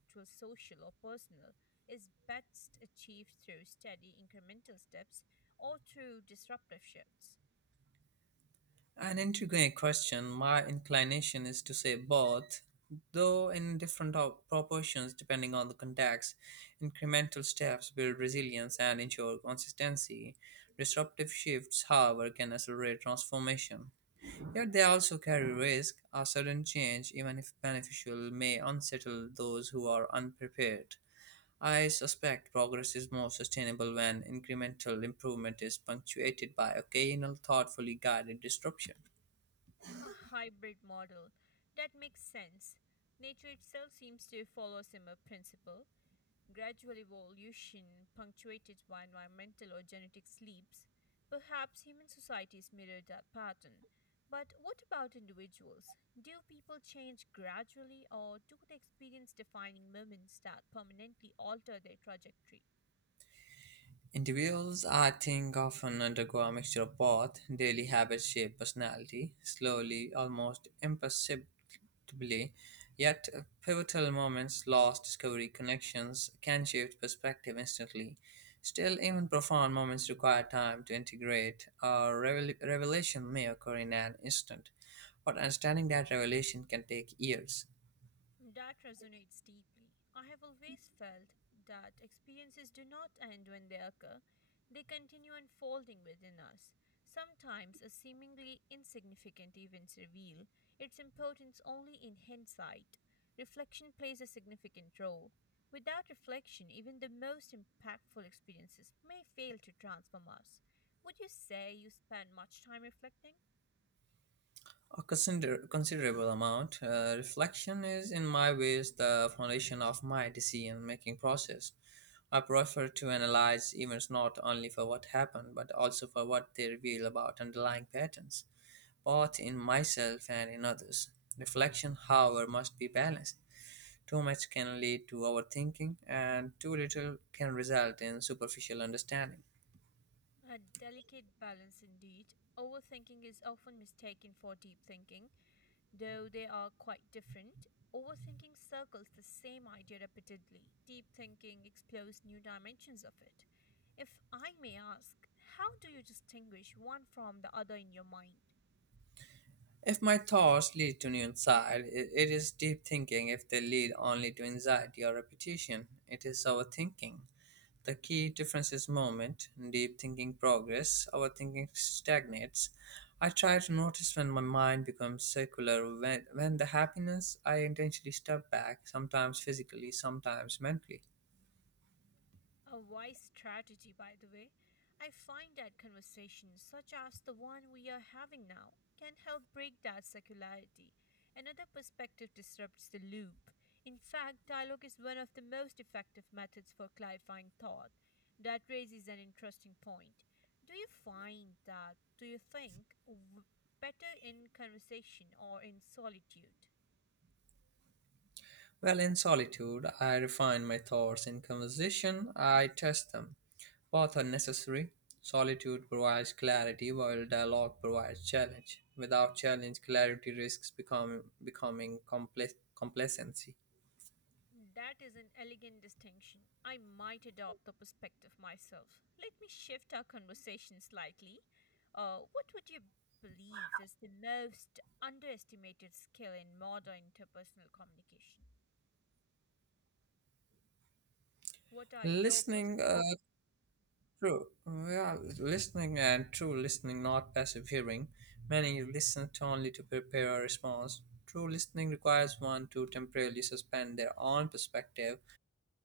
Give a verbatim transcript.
intellectual, social, or personal, is best achieved through steady incremental steps or through disruptive shifts. An intriguing question. My inclination is to say both, though in different op- proportions depending on the context. Incremental steps build resilience and ensure consistency. Disruptive shifts, however, can accelerate transformation. Yet they also carry risk. A sudden change, even if beneficial, may unsettle those who are unprepared. I suspect progress is more sustainable when incremental improvement is punctuated by occasional, thoughtfully guided disruption. A hybrid model. That makes sense. Nature itself seems to follow a similar principle. Gradual evolution punctuated by environmental or genetic sleeps. Perhaps human societies mirror that pattern. But what about individuals? Do people change gradually or do they experience defining moments that permanently alter their trajectory? Individuals, I think, often undergo a mixture of both. Daily habits shape personality, slowly, almost imperceptibly, yet pivotal moments, loss, discovery, connections, can shift perspective instantly. Still, even profound moments require time to integrate. A revel- revelation may occur in an instant, but understanding that revelation can take years. That resonates deeply. I have always felt that experiences do not end when they occur, they continue unfolding within us. Sometimes a seemingly insignificant events reveal its importance only in hindsight. Reflection plays a significant role. Without reflection, even the most impactful experiences may fail to transform us. Would you say you spend much time reflecting? A consider- considerable amount. Uh, reflection is, in my ways, the foundation of my decision making process. I prefer to analyze events not only for what happened, but also for what they reveal about underlying patterns, both in myself and in others. Reflection, however, must be balanced. Too much can lead to overthinking, and too little can result in superficial understanding. A delicate balance indeed. Overthinking is often mistaken for deep thinking, though they are quite different. Overthinking circles the same idea repeatedly. Deep thinking explores new dimensions of it. If I may ask, how do you distinguish one from the other in your mind? If my thoughts lead to new insight, it, it is deep thinking. If they lead only to anxiety or repetition, it is overthinking. The key difference is moment. Deep thinking progress, overthinking stagnates. I try to notice when my mind becomes circular, when, when the happiness, I intentionally step back, sometimes physically, sometimes mentally. A wise strategy, by the way. I find that conversations, such as the one we are having now, can help break that circularity. Another perspective disrupts the loop. In fact, dialogue is one of the most effective methods for clarifying thought. That raises an interesting point. Do you find that, do you think, w- better in conversation or in solitude? Well, in solitude, I refine my thoughts. In conversation, I test them. Both are necessary. Solitude provides clarity while dialogue provides challenge. Without challenge, clarity risks become, becoming complex, complacency. That is an elegant distinction. I might adopt the perspective myself. Let me shift our conversation slightly. Uh, what would you believe is the most underestimated skill in modern interpersonal communication? What are your Listening, uh, perspectives? true. Yeah, listening and true listening, not passive hearing. Many listen to only to prepare a response. True listening requires one to temporarily suspend their own perspective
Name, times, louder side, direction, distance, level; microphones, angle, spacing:
voice 1, 0.0-1.5 1.9-2.7 3.0-5.2 5.6-7.3 40.0-41.3 41.7-42.7 43.2-45.8 46.5-50.8 51.3-53.8 54.3-62.6 88.4-94.2 94.7-96.7 97.1-100.5 100.8-102.8 103.4-105.3 105.7-110.6 111.0-113.4 140.4-142.3 142.6-147.5 147.9-153.3 154.0-155.1 155.4-158.4 182.7-184.5 185.0-188.7 189.0-190.9 191.3-193.4 193.6-197.9 198.4-200.1 200.7-203.4 203.8-206.5 224.5-231.7 231.9-232.9 233.2-234.7 235.0-238.4 241.7-242.6, left 4 dB, 55° left, 4.7 m, -50 dB
voice 2, 9.0-12.6 12.9-23.9 24.2-30.8 31.2-38.9 39.8-40.1 63.6-63.8 64.1-71.5 72.1-84.6 84.9-87.6 114.9-121.7 122.3-128.4 129.1-131.1 131.4-139.4 159.2-159.3 159.8-167.3 167.8-181.0 208.4-213.3 213.6-214.9 215.2-220.6 220.9-222.5 222.8-223.5 233.5-233.8 242.0-243.2 244.2-248.1 248.4-251.0 251.3-255.4, right 6 dB, 55° right, 0.7 m, -35 dB
head